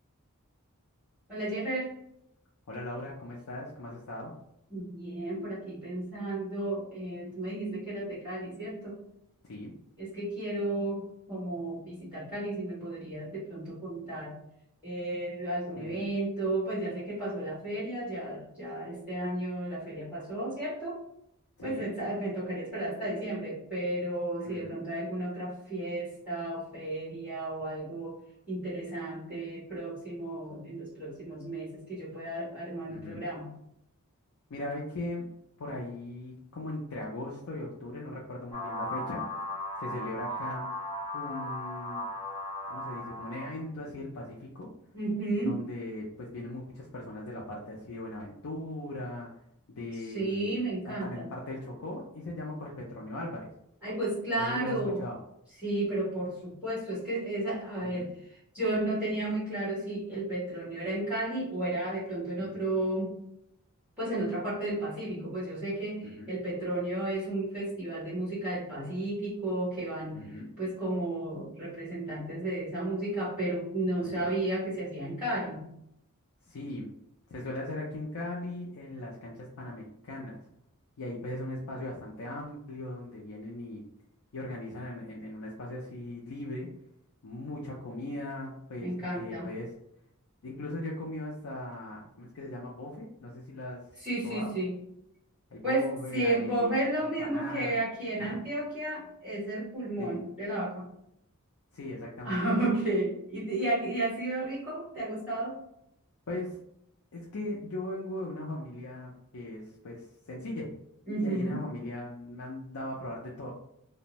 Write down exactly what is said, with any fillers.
Hola Jeffer, Hola Laura, ¿cómo estás? ¿Cómo has estado? bien, por aquí pensando, eh, tú me dijiste que eras de Cali, ¿cierto? Sí, Es que quiero como visitar Cali, si me podrías de pronto contar eh, algún evento, pues ya sé que pasó la feria, ya, ya este año la feria pasó, ¿cierto? Pues sí. esa- me tocaría esperar hasta diciembre, pero si de pronto hay alguna otra fiesta o feria o algo interesante próximo, en los próximos meses que yo pueda armar un Ujú. programa. Mira, ve que por ahí, como entre agosto y octubre, no recuerdo muy bien la fecha, se celebra acá un, ¿cómo se dice? Como un evento así del Pacífico, Ujú. donde pues vienen muchas personas de la parte así de Buenaventura, de Sí, me mm, ta- también encanta. parte del Chocó, y se llama pues Petronio Álvarez. Ay, pues No sé si lo has claro, escuchado. sí, pero por supuesto, es que esa, a ver, Ujú. yo no tenía muy claro si el Petronio era en Cali o era de pronto en otro, pues en otra parte del Pacífico. Pues yo sé que Ujú. el Petronio es un festival de música del Pacífico, que van Ujú. pues como representantes de esa música, pero no Sí. sabía que se hacía en Cali. Sí, se suele hacer aquí en Cali, en las canchas panamericanas. Y ahí pues es un espacio bastante amplio donde vienen y, y organizan en, en- en un espacio así libre, mucha comida, Me pues eh, encanta. puedes, incluso yo he comido hasta, ¿cómo es que se llama? Bofe, no sé si lo has Sí, sí, probado. sí. Hay Pues bofe, sí, el bofe hay es lo mismo que empanadas. aquí en Antioquia es el Sí, pulmón de la vaca. sí, Ah, exactamente. ok. ¿Y, y, ha y ha sido rico? ¿Te ha gustado? Pues es que yo vengo de una familia que es pues sencilla y ahí en esa Ujú. familia me han dado a probar de todo.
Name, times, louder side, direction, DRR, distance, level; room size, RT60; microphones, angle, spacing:
voice 1, 1.3-1.9 4.7-9.0 10.0-14.4 14.8-21.0 21.6-28.2 28.5-33.5 44.9-45.7 50.1-51.3 53.8-55.0 55.6-63.2 64.0-70.3 70.6-75.7 88.8-89.5 94.0-94.7 95.6-100.9 102.2-105.6 111.1-111.6, right 1 dB, 5° right, -9 dB, 1.3 m, -33 dB
voice 2, 2.7-4.3 9.4-9.7 15.8-16.1 21.6-21.9 24.5-24.8 32.9-33.2 34.5-35.3 35.6-39.2 39.8-40.7 41.1-42.0 42.7-44.7 45.4-49.3 49.7-50.6 50.8-53.5 54.4-55.2 57.8-58.1 62.4-62.6 66.0-66.3 70.1-70.5 74.0-74.3 76.5-76.9 77.3-80.4 81.0-83.8 84.3-86.7 87.2-89.7 90.4-93.8 94.2-94.5 95.5-96.7 97.2-97.8 98.2-98.4 100.0-100.2 101.7-102.4 106.3-106.6 107.1-110.7 111.2-113.5, left 1 dB, 70° left, -3 dB, 0.5 m, -39 dB
sound 1, 38.5-43.6, left 1 dB, 25° left, 0.6 m, -37 dB
2.6 x 2.1 x 2.9 m, 0.75 s
head